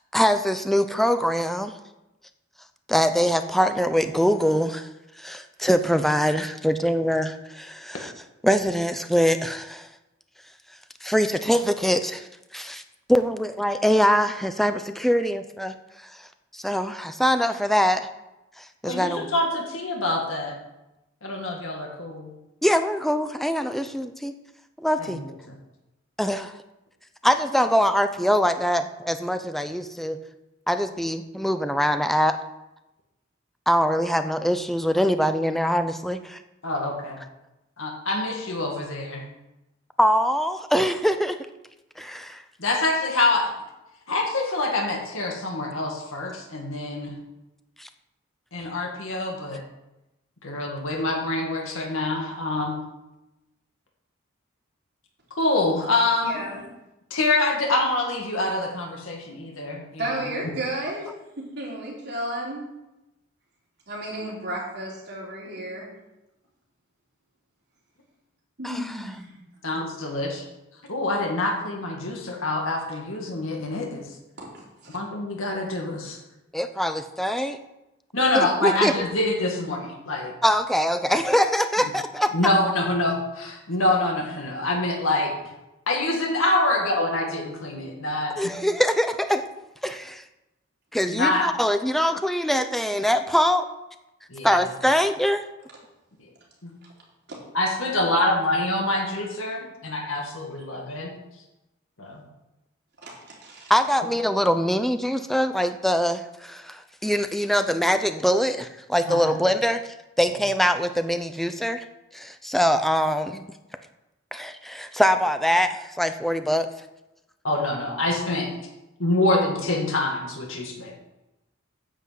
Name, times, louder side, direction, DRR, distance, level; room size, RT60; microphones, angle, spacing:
voice 1, 0.0-1.7 2.9-4.9 5.2-8.1 8.4-9.9 11.0-12.8 13.1-16.3 16.5-18.1 18.6-19.3 22.6-24.3 24.8-25.2 26.2-26.6 27.2-30.2 30.7-32.4 33.7-36.4 40.0-41.4 42.0-42.4 47.8-47.9 68.6-69.1 76.5-77.6 78.3-78.9 80.4-82.3 88.4-89.5 89.8-90.2 90.9-93.7 94.4-95.4 103.7-111.9 112.1-113.4 114.3-116.7, equal, ahead, 9 dB, 0.5 m, -23 dB
voice 2, 18.8-20.5 21.2-22.3 25.0-25.2 25.5-25.6 36.6-37.2 37.8-39.2 42.6-43.5 44.1-47.1 48.5-49.6 50.4-52.8 55.4-56.4 57.1-60.3 69.6-70.4 70.9-74.1 74.9-76.2 78.1-80.3 82.3-85.3 85.9-88.3 91.1-91.4 94.3-94.5 96.6-96.7 97.5-101.1 102.0-102.2 109.1-109.2 117.4-118.5 119.0-121.0, left 2 dB, 90° left, 0 dB, 2.1 m, -25 dB
voice 3, 56.2-56.6 60.0-61.1 61.4-62.6 63.9-65.9 68.6-69.3 74.4-75.0 82.3-82.5 97.3-97.4 103.0-103.7, right 1 dB, 55° right, -4 dB, 3.7 m, -33 dB
9.7 x 6.2 x 7.5 m, 0.95 s
head